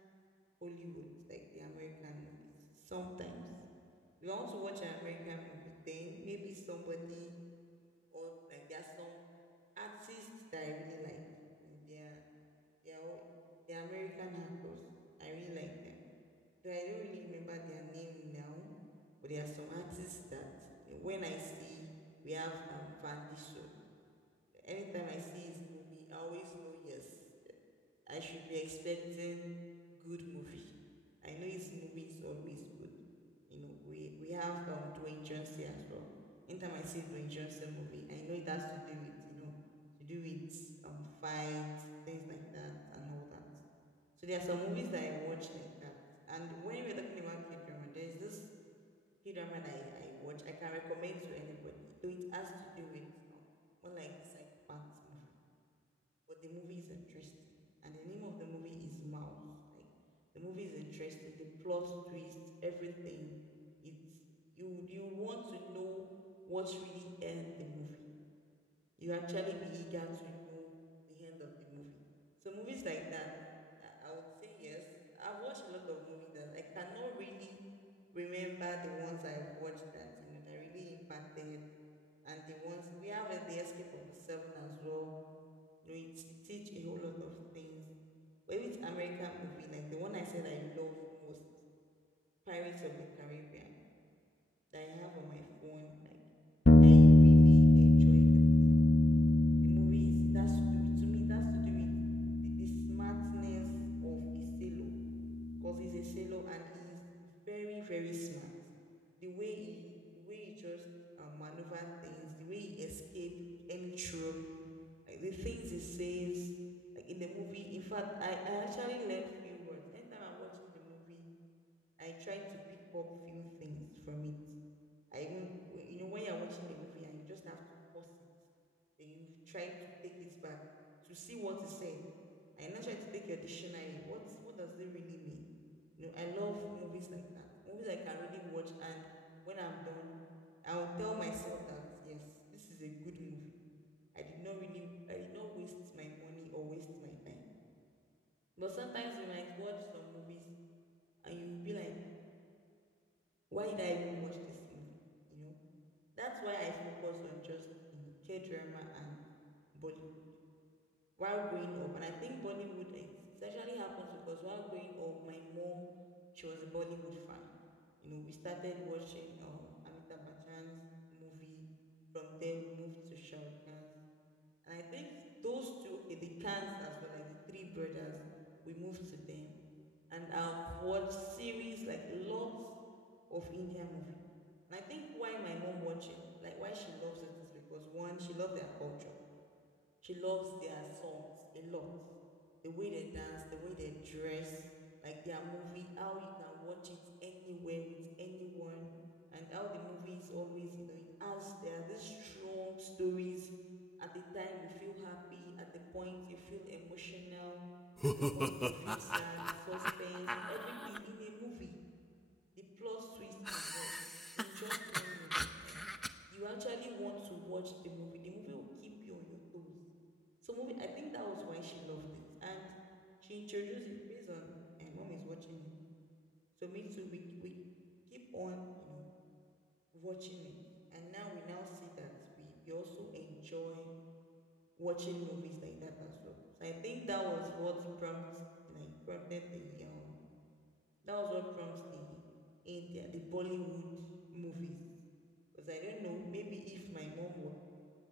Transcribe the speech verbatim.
Hollywood, like the American movies. Sometimes if I want to watch an American movie, then maybe somebody or like there are some artists that I really like. They are they are all they are American actors. I really like them. Though I don't really remember their name now, but there are some artists that when I see we have um, Van Diesel. Anytime I see his movie, I always know yes, I should be expecting good movie. I know his movie is always good. You know, we we have um, Dwayne Johnson as well. Anytime I see Dwayne Johnson movie, I know it has to do with you know to do with um fights, things like that, and all that. So there are some movies that I watch like that. And when we're talking about K drama, there's this K drama that I, I watch. I can recommend to anybody. Though it has to do with um, more like psychopath movie, but the movie is interesting. And the name of the movie is Mouse. Like the movie is interesting. The plot twist, everything. It's you you want to know what's really end the movie. You actually be eager to know the end of the movie. So movies like that, I I would say yes. I've watched a lot of movies that I cannot really remember the ones I've watched that you know that really impacted, and the ones we have at the Escape of the Seven as well. You know, it teach a whole lot of things. But if it's American movie, like the one I said I love most, Pirates of the Caribbean, that I have on my phone, like I really enjoy the movie. The movie is that's to do to me that's to do with the, the smartness of a sailor, because he's a sailor and he's very very smart. The way he the way he just um, maneuver things, the way he escape any trouble, like the things he says, like in the movie. In fact, I, I actually learned few words. Anytime I'm watching the movie, I try to pick up few things from it. I even you know when you're watching the movie and you just have to pause it, then you try to take it back to see what is said. And not try to take your dictionary. What what does it really mean? You know, I love movies like that. Movies I can really watch, and when I'm done, I will tell myself that yes, this is a good movie. I did not really I did not waste my money or waste my time. But sometimes you might watch some movies and you'll be like, why did I even watch this movie? You know? That's why I focus on just K drama and Bollywood. While growing up, and I think Bollywood it actually happens because while growing up, my mom she was a Bollywood fan. You know, we started watching um, Amitabh Bachchan's movie. From there, we moved to Shah Rukh Khan's. And I think those two, eh, the Khans as well, like the three brothers, we moved to them. And I've watched series like lots of Indian movie. And I think why my mom watches, like why she loves it is because one, she loves their culture. She loves their songs a lot. The way they dance, the way they dress, like their movie, how you can watch it anywhere with anyone, and how the movie is always, you know, it has there are these strong stories. At the time you feel happy, at the point you feel emotional, at the point you feel sad, suspense, everything in a movie. The plot twist is what you just don't know. You actually want to watch the movie. The movie will keep you on your toes. So movie, I think that was why she loved it, and she introduced it based on and mom is watching it. So me too, we, we keep on, you know, watching it, and now we now see that we, we also enjoy watching movies like that as well. So I think that was what prompted, like prompted the um, that was what prompts the India, the Bollywood movies. Because I don't know, maybe if my mom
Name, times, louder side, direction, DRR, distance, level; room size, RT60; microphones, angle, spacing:
voice 1, 0.6-2.3 2.8-3.4 4.2-7.3 8.1-9.2 9.8-11.2 11.6-12.2 12.8-13.2 13.7-14.8 15.2-16.0 16.6-18.7 19.2-20.5 20.8-21.9 22.2-23.7 24.5-27.1 28.1-29.5 30.0-30.7 31.2-32.9 33.5-36.0 36.5-39.5 40.0-43.4 44.2-45.9 46.3-48.5 49.2-53.4 53.8-55.2 56.3-57.3 57.8-59.4 59.7-59.8 60.3-62.4 62.6-63.3 63.8-64.0 64.5-66.0 66.5-68.0 69.0-70.7 71.1-71.9 72.4-73.3 73.8-74.8 75.1-77.6 78.1-81.6 82.2-85.1 85.8-87.8 88.5-91.4 92.5-93.8 94.7-96.2 96.8-98.6 99.6-101.9 102.4-103.8 104.0-104.9 105.6-108.5 109.2-110.9 111.2-113.3 113.7-114.7 115.1-116.5 117.1-121.3 122.0-124.3 125.1-127.6 127.9-128.1 129.0-129.7 130.0-130.6 131.1-132.0 132.6-135.4 136.0-139.0 139.4-140.1 140.6-142.2 142.5-143.5 144.1-147.4 148.6-150.4 151.2-151.9 153.5-154.9 155.3-155.6 156.2-157.7 157.9-159.2 159.7-160.2 161.2-163.1 163.4-165.9 166.3-167.5 168.0-170.8 171.1-171.6 172.1-173.9 174.6-178.2 178.6-179.5 180.1-182.7 183.3-184.2 184.7-189.1 190.0-191.3 191.5-191.9 192.6-194.6 195.0-198.9 199.3-203.5 204.0-207.6 208.0-211.7 212.5-213.9 214.4-215.7 216.3-219.8 220.4-222.7 223.2-224.5 224.8-225.7 226.6-227.5 228.1-229.1 229.9-230.5 230.9-233.9 234.8-236.3 236.6-238.3 238.7-240.2 241.0-242.2 242.6-244.1 244.3-244.8 245.5-247.5, equal, 45° right, 5 dB, 4.2 m, -45 dB
sound 1, 96.7-106.1, left 1 dB, 65° left, 1.1 m, -26 dB
Series of evil laughs, 208.0-211.0 213.5-216.1, equal, ahead, 1.0 m, -39 dB
30.0 x 22.0 x 9.0 m, 2.3 s
head